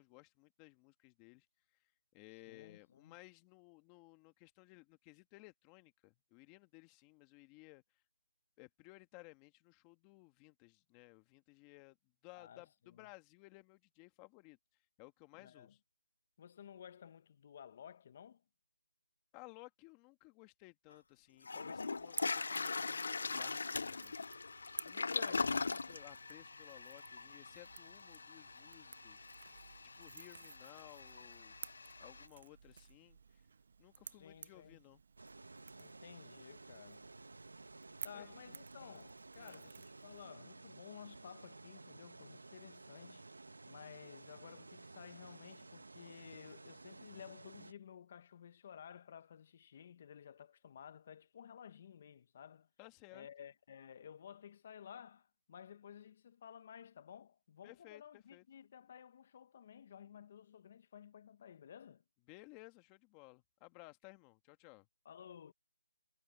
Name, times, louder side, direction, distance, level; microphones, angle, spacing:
voice 1, 0.0-1.5 1.7-8.0 8.6-12.0 12.2-15.8 19.3-24.3 24.8-29.3 30.0-31.6 32.0-33.5 33.8-35.0 38.1-38.3 39.3-39.6 52.8-53.3 57.6-58.4 62.3-64.9, left 24 dB, 15° left, 1.8 m, -59 dB
voice 2, 2.5-3.1 12.3-13.0 15.4-15.7 16.4-18.4 34.2-34.8 35.8-37.1 38.0-43.3 43.7-52.7 53.1-62.0 65.0-65.5, left 8 dB, 35° left, 1.4 m, -55 dB
Toilet flush, 20.9-21.0 21.4-32.3, left 4 dB, 65° left, 0.5 m, -41 dB
Crackle / Crack, 21.9-40.3, right 5 dB, 50° right, 1.0 m, -55 dB
sound 1, 35.2-47.7, right 3 dB, 90° right, 1.1 m, -55 dB
hypercardioid pair, 170°, 0 cm